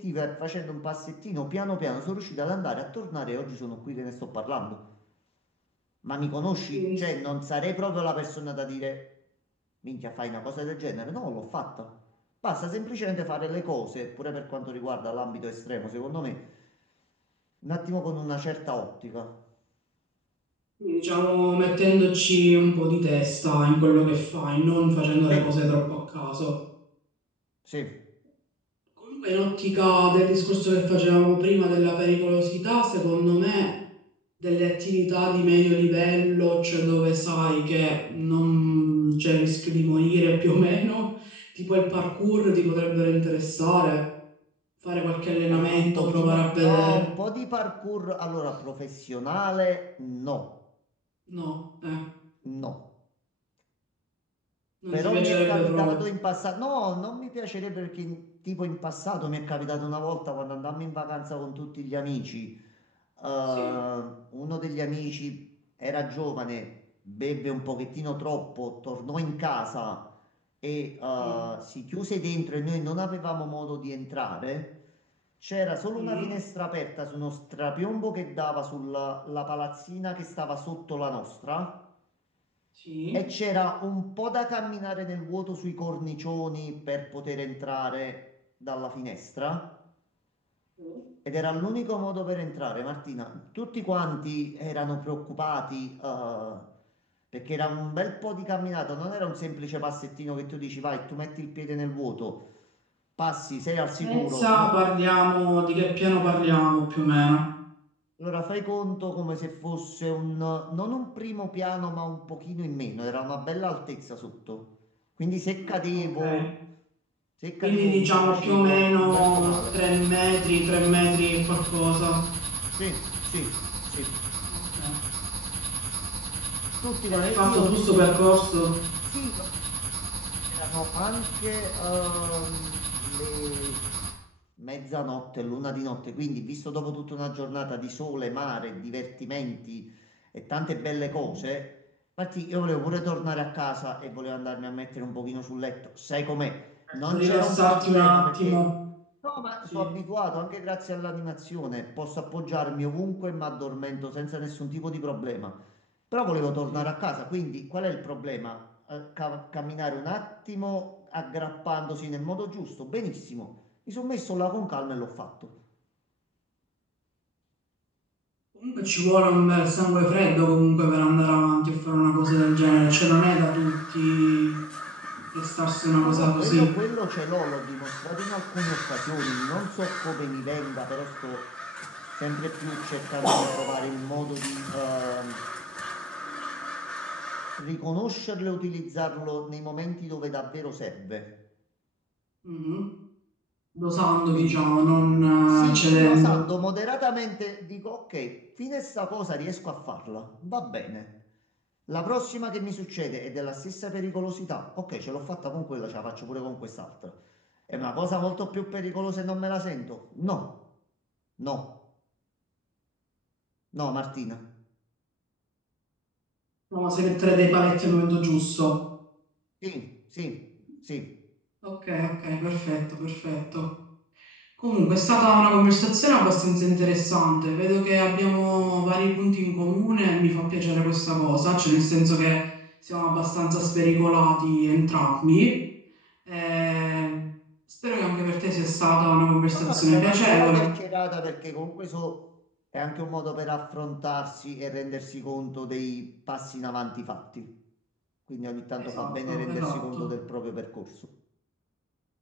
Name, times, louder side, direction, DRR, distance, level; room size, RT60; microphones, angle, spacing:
voice 1, 0.0-4.8 6.0-9.0 9.8-11.9 12.4-16.3 17.6-19.3 25.3-25.5 27.7-27.9 45.5-50.4 52.4-52.8 54.9-62.5 63.2-65.4 65.8-66.7 67.0-70.0 70.6-74.6 75.4-81.7 83.1-88.2 88.6-89.6 91.3-96.6 97.3-102.3 103.2-104.7 108.2-114.6 115.2-116.5 117.4-119.7 122.8-123.0 123.3-123.5 123.9-124.1 126.8-127.7 129.1-129.5 130.6-133.8 134.6-139.8 140.3-141.6 142.2-146.5 146.9-148.6 149.2-155.5 156.1-158.6 158.9-163.5 163.9-165.5 176.0-181.4 182.2-185.4 187.6-191.2 194.3-194.6 195.5-201.1 201.9-207.1 207.7-210.4 211.4-211.6 213.7-214.4 219.6-219.8 220.1-220.3 220.8-221.0 239.5-242.1 242.7-247.5 248.3-251.1, left 2 dB, 30° left, 5 dB, 1.1 m, -32 dB
voice 2, 20.8-26.6 29.0-33.7 34.4-44.0 44.8-47.0 51.3-52.0 54.8-56.0 63.6-63.7 71.2-71.4 76.0-76.3 82.9-83.2 90.8-91.0 104.0-107.4 116.2-116.4 117.6-122.2 124.5-124.9 127.1-128.7 141.1-141.2 147.1-148.7 149.7-149.9 168.6-174.6 175.3-176.6 192.4-192.8 193.7-196.4 216.7-218.8 221.6-223.7 224.2-224.3 224.6-232.5 232.8-235.5 236.3-237.3 237.8-240.6 248.9-250.0, right 1 dB, 75° right, -5 dB, 2.4 m, -22 dB
sound 1, 119.1-134.1, right 4 dB, 30° right, 1.5 m, -32 dB
sound 2, 172.2-187.6, left 1 dB, 5° left, 1.1 m, -35 dB
23.5 x 8.2 x 2.4 m, 0.70 s
head